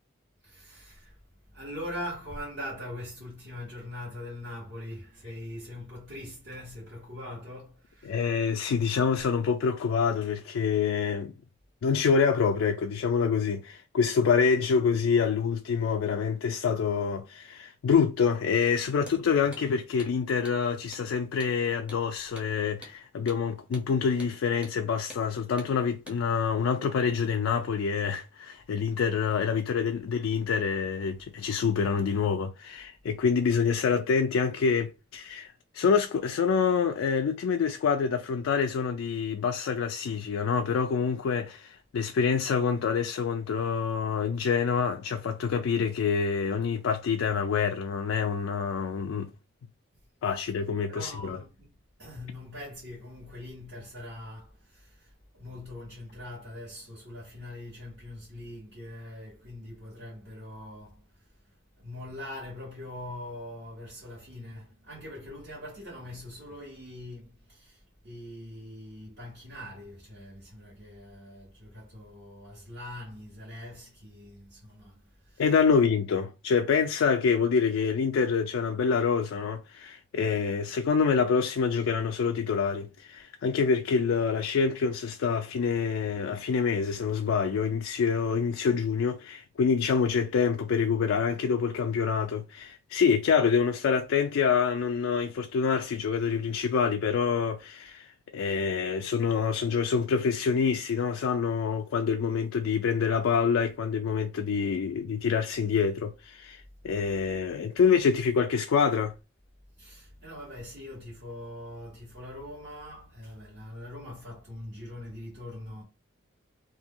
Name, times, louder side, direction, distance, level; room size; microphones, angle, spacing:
voice 1, 0.4-1.2 1.5-8.3 50.9-61.3 61.8-75.4 109.8-115.8, left 1 dB, 55° right, 1.2 m, -42 dB
voice 2, 8.1-11.3 11.8-49.3 50.2-51.4 75.4-109.1, left 6 dB, 75° left, 0.3 m, -26 dB
Hammer, 19.0-19.2 19.5-19.7 20.0-20.1 20.4-20.6 20.9-21.1 21.4-21.5 21.9-22.0 22.4-22.5 22.8-23.0 23.3-23.4 23.7-23.9 24.2-24.3 24.6-24.8 25.1-25.2 25.6-25.7 26.1-26.2, equal, 5° right, 0.6 m, -47 dB
2.6 x 2.2 x 3.7 m
head